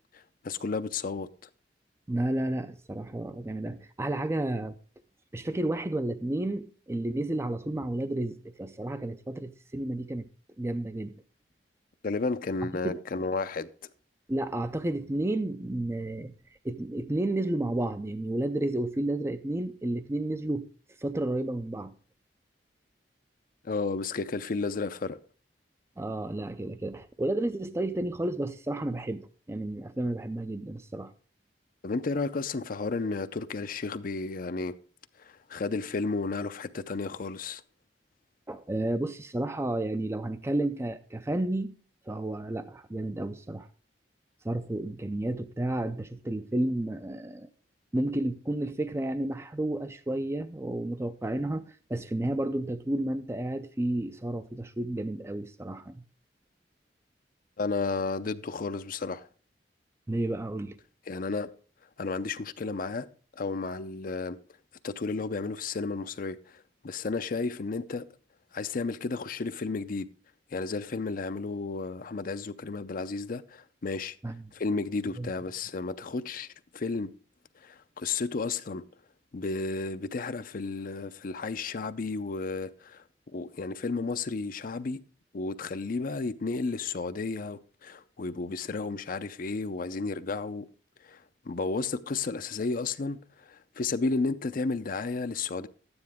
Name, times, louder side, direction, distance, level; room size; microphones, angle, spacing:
voice 1, 0.1-1.3 12.0-13.7 23.6-25.2 31.8-34.7 35.2-37.6 57.6-59.3 61.1-61.5 62.0-63.1 63.4-64.4 64.8-68.1 68.5-70.1 70.5-74.2 74.5-77.1 77.6-78.8 79.3-83.0 83.3-85.0 85.3-90.6 91.0-95.7, left 3 dB, 50° left, 0.5 m, -32 dB
voice 2, 2.1-4.8 5.3-10.3 10.6-11.1 12.8-13.0 14.3-16.3 16.6-20.7 21.0-21.9 26.0-31.1 38.5-41.8 42.1-43.7 44.4-47.5 47.9-56.0 60.1-60.8 74.2-74.4 75.2-75.3, right 1 dB, 15° right, 0.4 m, -31 dB
12.5 x 9.7 x 3.5 m
head